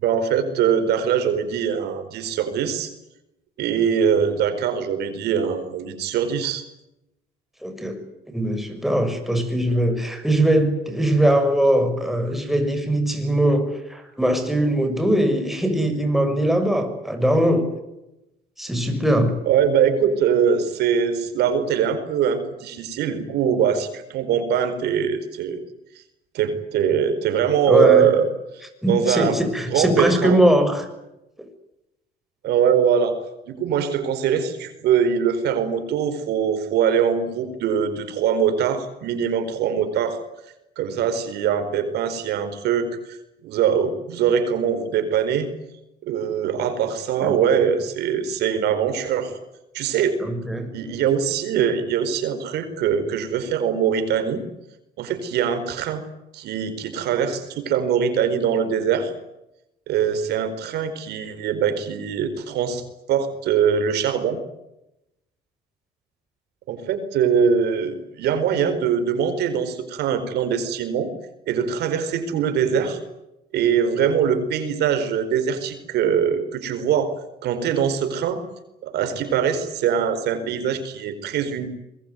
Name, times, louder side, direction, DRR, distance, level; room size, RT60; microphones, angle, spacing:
voice 1, 0.0-2.9 3.6-6.6 19.5-25.6 26.3-28.3 28.9-29.3 29.7-30.4 32.4-33.2 33.5-40.2 40.8-43.2 43.4-45.5 46.0-49.3 49.7-50.2 50.7-54.4 55.0-56.0 56.3-59.1 59.9-64.4 66.7-71.1 71.5-73.0 73.5-77.1 77.4-78.4 78.8-81.7, right 7 dB, 75° right, 9 dB, 4.6 m, -22 dB
voice 2, 7.6-8.0 8.3-17.6 18.6-19.4 27.7-28.1 28.8-30.9 47.2-47.3 50.2-50.7, right 1 dB, ahead, 6 dB, 6.5 m, -21 dB
24.5 x 22.0 x 9.6 m, 0.90 s
cardioid pair, 110°, 17 cm